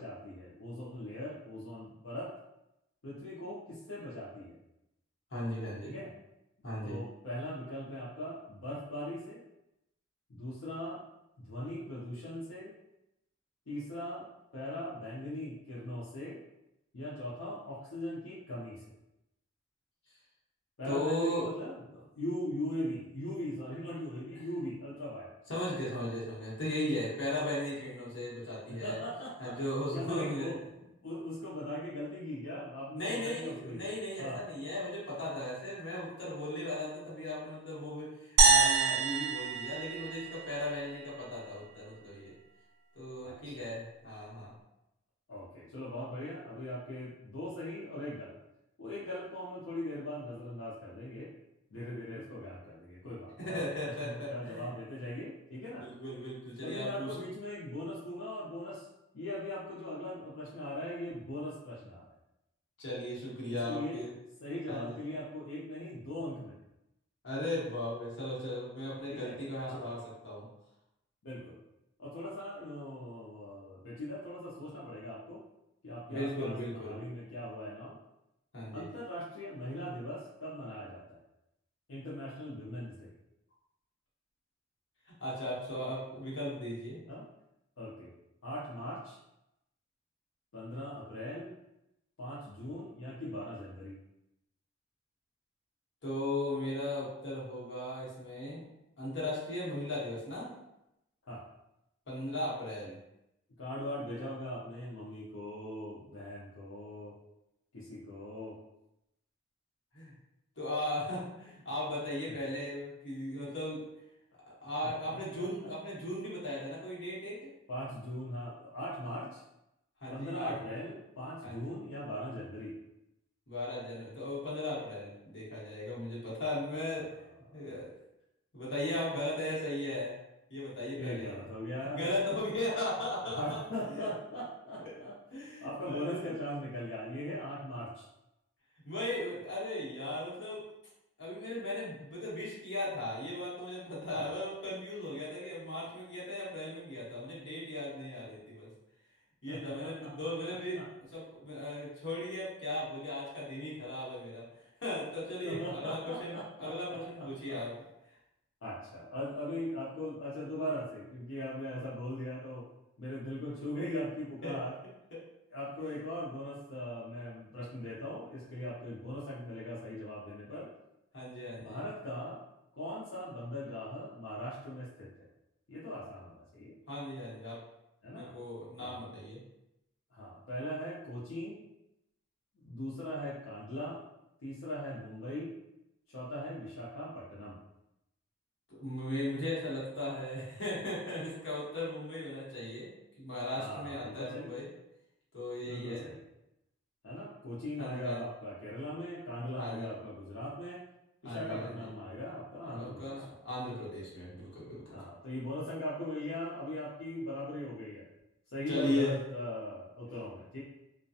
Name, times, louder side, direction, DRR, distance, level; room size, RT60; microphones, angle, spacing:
voice 1, 0.0-2.3 3.0-4.6 5.8-6.1 6.8-9.4 10.3-11.0 11.4-12.7 13.7-14.3 14.5-16.4 16.9-19.0 20.8-25.3 28.8-29.5 29.9-30.6 31.0-33.8 34.2-34.4 43.2-43.7 45.3-48.4 48.8-51.3 51.7-55.9 56.6-58.8 59.1-62.0 63.5-64.0 64.4-66.6 69.1-69.3 69.7-69.8 71.2-71.6 72.0-75.4 75.8-77.9 78.7-81.2 81.9-83.1 87.1-87.3 87.8-88.1 88.4-89.2 90.5-91.5 92.2-93.9 101.2-101.5 103.6-107.1 107.7-108.6 115.1-115.4 117.7-119.4 120.1-122.7 126.7-127.2 127.5-127.8 130.9-132.1 133.3-135.1 135.6-138.1 144.1-144.3 149.5-150.1 150.7-150.8 155.4-157.6 158.6-162.6 163.0-164.7 165.5-170.7 171.6-172.4 172.7-175.1 175.7-176.7 178.0-178.3 178.8-179.0 180.1-181.6 182.6-184.0 184.4-185.5 186.1-187.6 193.5-194.5 195.6-196.2 197.0-200.8 201.2-203.1 204.9-208.0 208.5-210.6, left 1 dB, 80° left, -8 dB, 0.6 m, -40 dB
voice 2, 5.3-5.9 6.6-7.0 20.8-21.5 25.5-29.0 29.4-30.6 32.9-42.3 42.9-44.5 53.4-54.7 55.8-57.1 62.8-64.1 64.7-64.9 67.2-70.5 76.1-77.0 78.5-78.9 85.2-87.0 96.0-98.7 99.0-100.5 102.1-103.0 109.9-110.1 110.6-113.9 114.6-117.5 120.0-120.6 121.4-121.7 123.5-127.2 127.5-127.9 128.5-130.1 130.5-131.4 131.9-134.1 134.8-134.9 135.3-136.3 138.8-140.6 141.2-148.7 149.4-150.8 151.1-154.5 154.8-156.3 156.6-157.8 164.4-164.6 165.1-165.2 171.1-171.8 176.9-177.6 178.1-179.4 188.7-194.7 195.3-196.1 197.8-198.2 199.6-199.9 201.2-201.8 202.6-205.0 208.6-209.2, left 1 dB, 60° left, -7 dB, 1.0 m, -37 dB
sound 1, 38.4-40.8, right 4 dB, 50° right, 0.3 m, -26 dB
2.4 x 2.2 x 2.6 m, 0.86 s
head